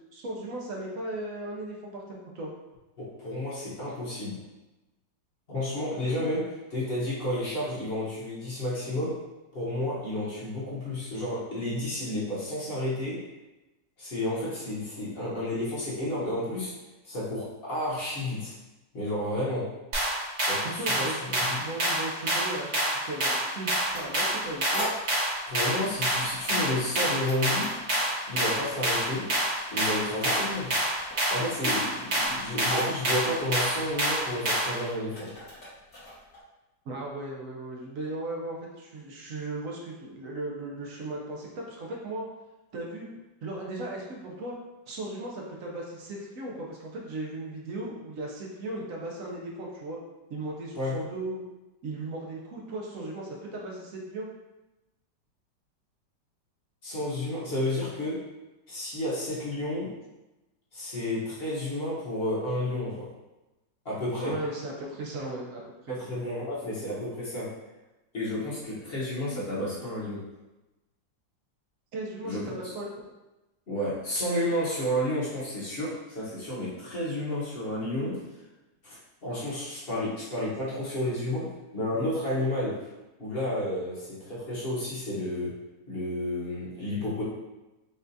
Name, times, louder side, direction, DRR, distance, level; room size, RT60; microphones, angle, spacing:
voice 1, 0.1-2.5 20.6-24.9 36.8-42.2 42.7-43.1 43.4-44.5 44.9-50.0 50.3-51.4 51.8-54.3 64.2-66.0 71.9-72.9, right 2 dB, 60° right, -2 dB, 0.9 m, -37 dB
voice 2, 3.0-4.4 5.5-9.2 9.5-13.2 14.0-16.7 17.0-18.5 18.9-19.8 20.4-21.6 25.5-27.7 28.3-29.3 29.7-30.7 31.3-35.3 50.8-51.0 56.8-58.2 58.7-59.9 60.7-63.1 63.8-64.4 65.9-67.5 68.1-70.3 72.2-72.7 73.7-78.2 78.8-82.9 83.2-85.6 85.9-87.2, left 1 dB, 40° left, -8 dB, 1.1 m, -31 dB
sound 1, 19.9-34.8, right 1 dB, 45° right, 1.3 m, -27 dB
sound 2, 23.7-25.5 25.9-27.4 27.6-28.5 28.7-29.4 29.7-36.4, equal, 55° left, 1.9 m, -40 dB
5.5 x 2.4 x 2.6 m, 1.0 s
omnidirectional pair, 1.9 m